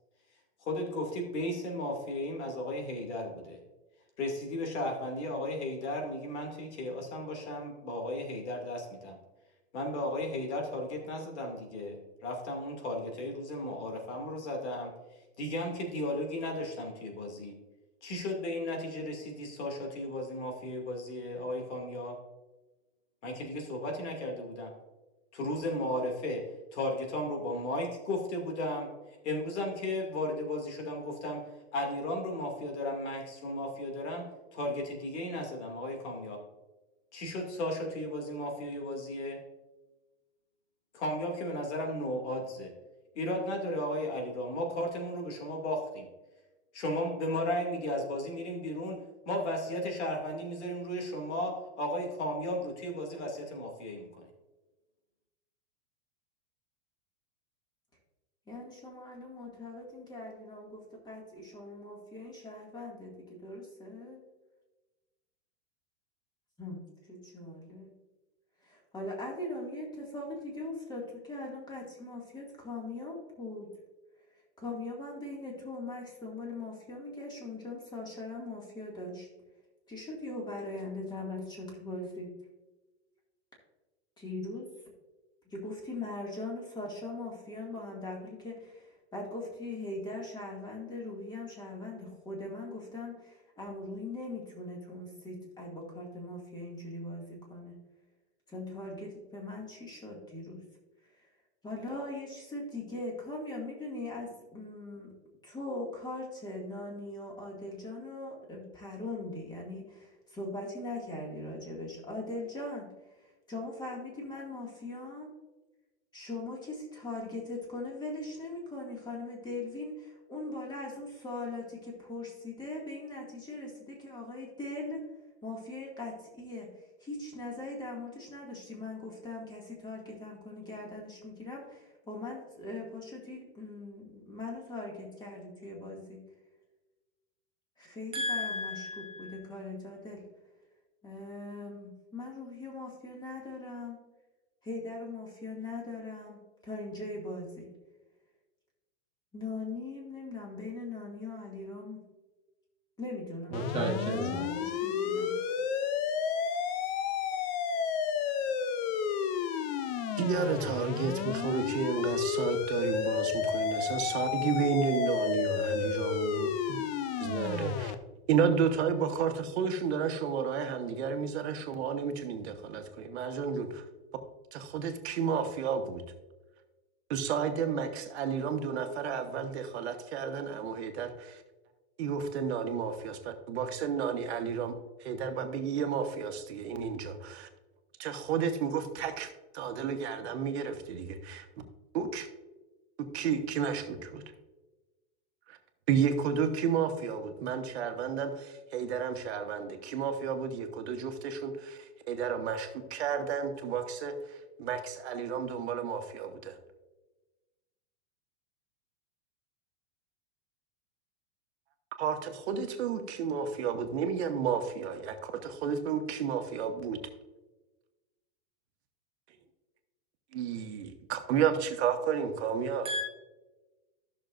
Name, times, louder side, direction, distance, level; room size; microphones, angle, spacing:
voice 1, 0.6-3.6 4.2-9.2 9.7-14.9 15.4-17.6 18.0-22.2 23.2-24.7 25.3-28.9 29.2-31.4 31.7-34.2 34.5-36.4 37.1-39.4 40.9-42.7 43.1-46.1 46.7-49.0 49.3-54.3, left 1 dB, 85° left, 2.5 m, -35 dB
voice 2, 58.5-64.2 66.6-67.9 68.6-73.7 74.6-79.3 79.9-82.3 84.2-84.7 85.5-97.8 98.5-100.6 101.1-101.3 101.6-105.1 105.4-112.9 113.2-115.3 116.1-125.0 125.4-126.7 127.0-136.2 137.8-140.2 141.0-144.0 144.6-147.7 149.3-152.0 153.0-155.4, left 2 dB, 10° left, 2.2 m, -40 dB
voice 3, 138.1-139.4 153.5-154.4 222.8-223.0, equal, 15° right, 1.6 m, -33 dB
sound 1, 153.5-167.9, left 7 dB, 40° left, 0.6 m, -31 dB
voice 4, 160.2-166.8 167.2-167.9 168.3-173.9 174.5-176.0 177.1-181.4 182.0-187.5 188.0-191.5 191.9-192.3 193.1-194.2 195.5-195.6 195.9-206.6 212.0-217.0 220.3-222.9, right 7 dB, 70° right, 1.2 m, -32 dB
14.0 x 6.4 x 2.6 m
supercardioid pair, 145°, 33 cm